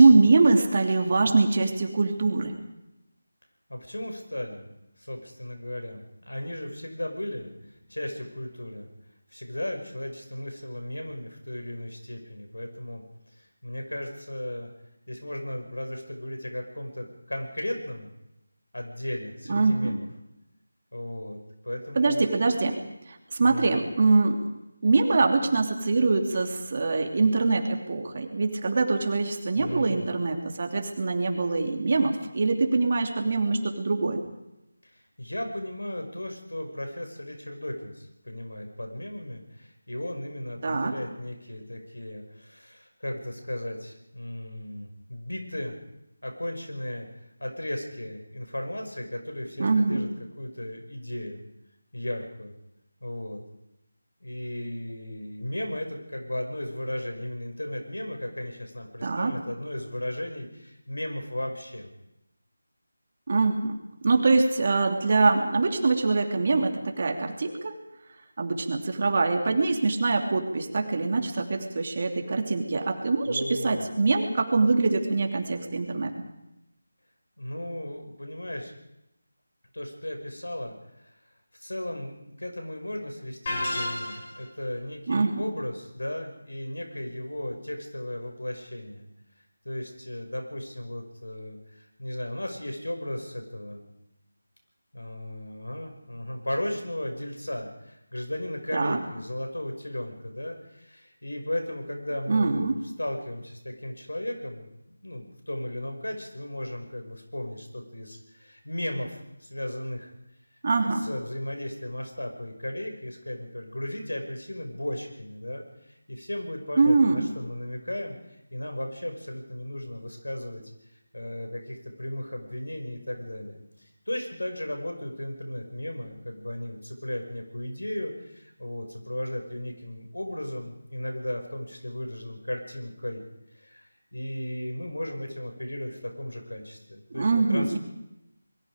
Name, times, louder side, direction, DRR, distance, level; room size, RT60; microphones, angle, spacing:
voice 1, 0.0-2.6 19.5-20.0 22.0-22.7 23.4-24.4 24.8-34.2 40.6-40.9 49.6-50.0 59.0-59.4 63.3-63.7 64.0-67.7 68.4-76.1 85.1-85.4 98.7-99.0 102.3-102.8 110.6-111.0 116.8-117.3 137.1-137.8, right 3 dB, 40° right, 3 dB, 2.8 m, -23 dB
voice 2, 3.7-4.7 5.0-8.9 9.3-13.0 13.6-14.7 15.1-18.1 18.7-20.1 20.9-21.4 21.6-22.3 23.4-23.9 29.5-30.1 34.9-45.8 46.2-47.1 47.4-50.1 50.4-51.4 51.9-52.5 53.0-53.4 54.2-61.9 73.2-73.9 77.4-78.7 79.7-80.7 81.6-89.1 89.6-91.6 92.0-93.9 94.9-104.7 105.0-110.1 110.9-115.6 116.1-118.2 118.5-120.6 121.1-133.2 133.5-137.8, left 1 dB, 80° left, 4 dB, 5.8 m, -35 dB
sound 1, 83.5-84.5, left 1 dB, 40° left, 6.8 m, -31 dB
26.0 x 22.0 x 5.0 m, 0.89 s
figure-of-eight pair, 165°, 0 cm